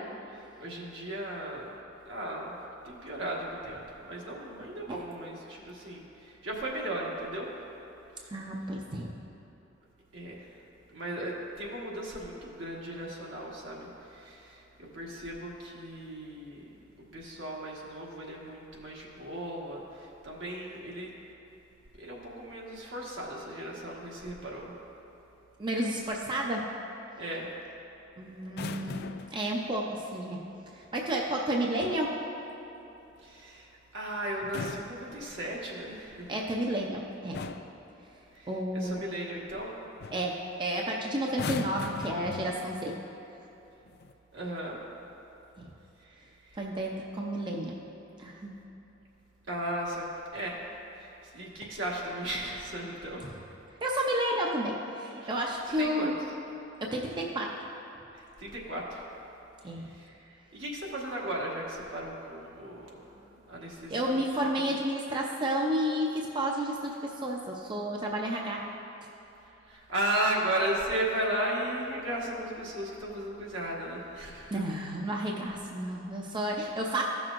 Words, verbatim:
Hoje em dia, ah, tem piorado com o tempo, mas não, ainda é bom, mas tipo assim, já foi melhor, entendeu? Ah, pois é. É, mas tem uma mudança muito grande geracional, sabe? Eu percebo que o pessoal mais novo, ele é muito mais de boa, também ele, ele é um pouco menos esforçado, essa geração, não sei se você reparou. Menos esforçada? É. Hum, é um pouco sim, né? Mas tu é qual que é millennial? Ah, eu nasci em noventa e sete, né? É, tu é millennial, é. O... Eu sou millennial, então? É, é a partir de noventa e nove, que é a geração Z. Aham. Uhum. Então ainda entra como millennial. Ah, é. E o que, que você acha da minha geração, então? Eu sou millennial também. Eu acho que eu... Eu tenho trinta e quatro. trinta e quatro? É. E o que, que você está fazendo agora, já que você parou com a anestesia? Eu me formei em administração e fiz pós em gestão de pessoas. Eu, sou, eu trabalho em R H. Ah, agora você vai lá e arregaça com as pessoas que estão fazendo coisa errada, né? Não, não arregaço, não. Eu, só, eu faço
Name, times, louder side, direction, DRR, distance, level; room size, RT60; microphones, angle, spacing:
voice 1, 0.3-1.8 2.0-2.6 2.8-7.5 8.2-8.3 10.1-10.5 10.9-21.1 22.0-24.8 27.2-27.5 33.2-36.3 38.3-39.7 44.3-44.8 46.0-46.6 49.5-50.1 50.3-50.6 50.9-53.3 55.2-56.1 58.1-59.0 59.8-64.2 69.6-74.6, right 1 dB, 75° right, -3 dB, 1.4 m, -36 dB
voice 2, 8.3-9.1 25.6-26.6 28.2-29.0 29.3-30.4 30.8-32.2 36.3-37.4 38.5-39.0 40.1-42.9 45.6-45.7 46.6-47.7 48.2-48.5 53.8-56.1 56.8-57.5 59.6-59.9 63.9-68.6 74.5-77.0, right 1 dB, 25° right, -1 dB, 0.5 m, -31 dB
sound 1, 28.4-29.4 31.5-32.1 34.3-35.7 36.7-36.9 37.3-37.8 39.5-39.7 40.0-40.3 41.3-42.9 43.9-44.1, left 4 dB, 60° left, 0.4 m, -39 dB
15.0 x 6.1 x 2.5 m, 3.0 s
head